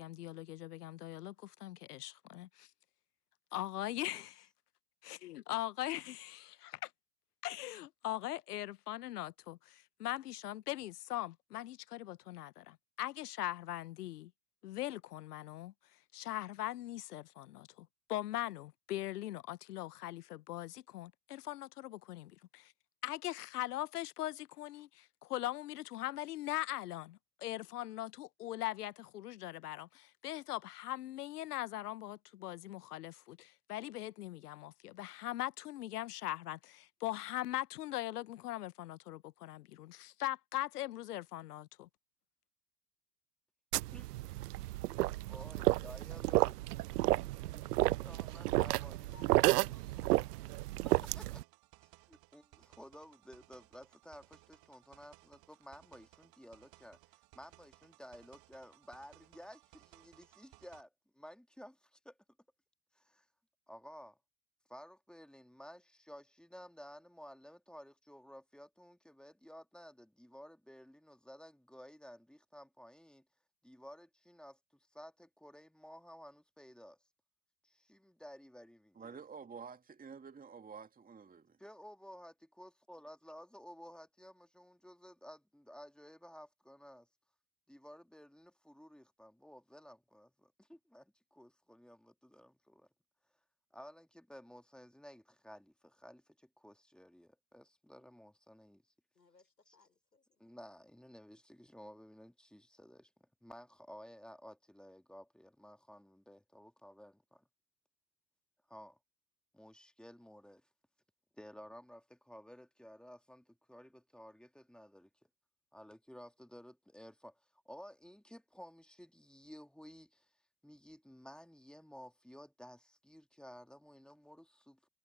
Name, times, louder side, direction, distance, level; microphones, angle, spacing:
voice 1, 0.0-2.7 3.5-4.5 5.0-6.9 7.4-14.3 14.6-15.7 16.1-22.7 23.0-41.9, left 15 dB, 70° left, 1.3 m, -41 dB
sound 1, 43.7-51.4, right 17 dB, 70° right, 0.5 m, -32 dB
voice 2, 43.9-44.4 45.0-46.6 47.2-49.5 50.8-51.4 51.8-62.2 62.9-63.3 63.7-64.2 64.7-73.2 73.6-77.0 77.6-79.2 81.6-87.1 87.7-92.9 93.7-98.8 99.7-99.8 100.4-107.4 108.7-109.0 109.5-110.7 111.3-115.1 115.7-120.3 120.6-124.9, equal, ahead, 2.6 m, -55 dB
sound 2, 46.7-60.8, right 20 dB, 45° right, 2.5 m, -63 dB
voice 3, 49.1-50.6 99.2-100.5, left 4 dB, 90° left, 5.2 m, -64 dB
voice 4, 79.0-81.6, right 6 dB, 15° right, 2.4 m, -50 dB
figure-of-eight pair, 80°, 48 cm